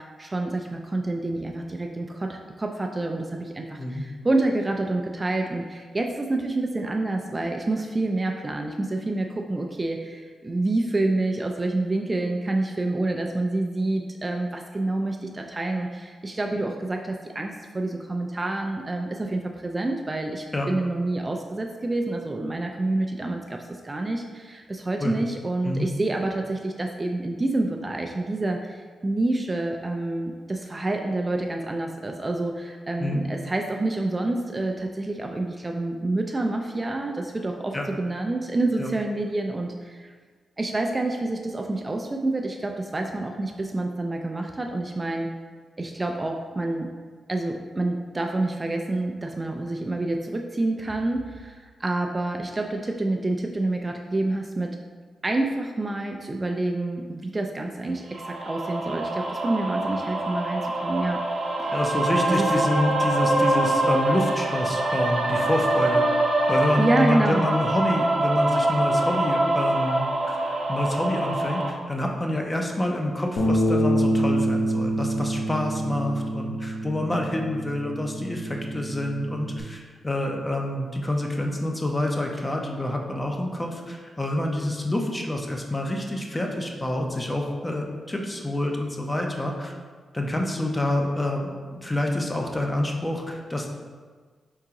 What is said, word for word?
schon, sag ich mal, Content, den ich einfach direkt im Kopf hatte und das habe ich einfach mhm. runtergerattert und geteilt. Und jetzt ist es natürlich ein bisschen anders, weil ich muss viel mehr planen. Ich muss ja viel mehr gucken, okay, wie filme ich, aus welchen Winkeln kann ich filmen, ohne dass man sie sieht, ähm, was genau möchte ich da teilen. Ich glaube, wie du auch gesagt hast, die Angst vor diesen Kommentaren ähm, ist auf jeden Fall präsent, weil ich ja. bin dem noch nie ausgesetzt gewesen. Also in meiner Community damals gab es das gar nicht, bis heute mhm. nicht. Und mhm. ich sehe aber tatsächlich, dass eben in diesem Bereich, in dieser Nische ähm, das Verhalten der Leute ganz anders ist. Also ähm, mhm. es heißt auch nicht umsonst äh, tatsächlich auch irgendwie, ich glaube, Müttermafia, das wird auch oft ja. so genannt in den sozialen ja. Medien und ich weiß gar nicht, wie sich das auf mich auswirken wird. Ich glaube, das weiß man auch nicht, bis man es dann mal gemacht hat. Und ich meine, ich glaube auch, man, also man darf auch nicht vergessen, dass man auch sich immer wieder zurückziehen kann. Aber ich glaube, der Tipp, den, den Tipp, den du mir gerade gegeben hast, mit einfach mal zu überlegen, wie das Ganze eigentlich exakt aussehen soll. Ich glaube, das würde mir wahnsinnig helfen, mal reinzukommen, ja. Ja, so richtig diesen, dieses, dieses ähm, Luftschloss bauen, die Vorfreude. Weil wenn man, ja, wenn man, genau. wenn man Hobby, wenn man sich nur als Hobby neues Hobby anfängt, dann hat man ja erstmal im Kopf, was daran so toll sein soll, was, was Spaß macht und wo man mal hin will und was die Effekte sind und äh, ähm, die Konsequenzen und so weiter. Klar, die hat man auch im Kopf. Aber wenn man dieses Luftschloss erstmal richtig fertig baut, sich auch äh, Tipps holt und so weiter, dann kannst du da, äh, vielleicht ist auch dein Anspruch, dass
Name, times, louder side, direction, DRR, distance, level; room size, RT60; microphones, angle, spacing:
voice 1, 0.0-40.1 40.6-45.3 45.8-46.9 47.3-54.8 55.2-61.2 61.6-61.9 62.3-62.5 66.8-67.5, right 2 dB, 25° right, 2 dB, 0.3 m, -28 dB
sound 1, 58.1-71.7, right 2 dB, 60° right, 0.9 m, -24 dB
voice 2, 61.7-66.1 66.5-89.7 90.1-93.7, left 1 dB, 20° left, 1 dB, 0.6 m, -27 dB
Bass guitar, 73.4-79.6, right 1 dB, 70° left, 0.8 m, -26 dB
4.6 x 3.6 x 2.9 m, 1.5 s
cardioid pair, 85°, 0 cm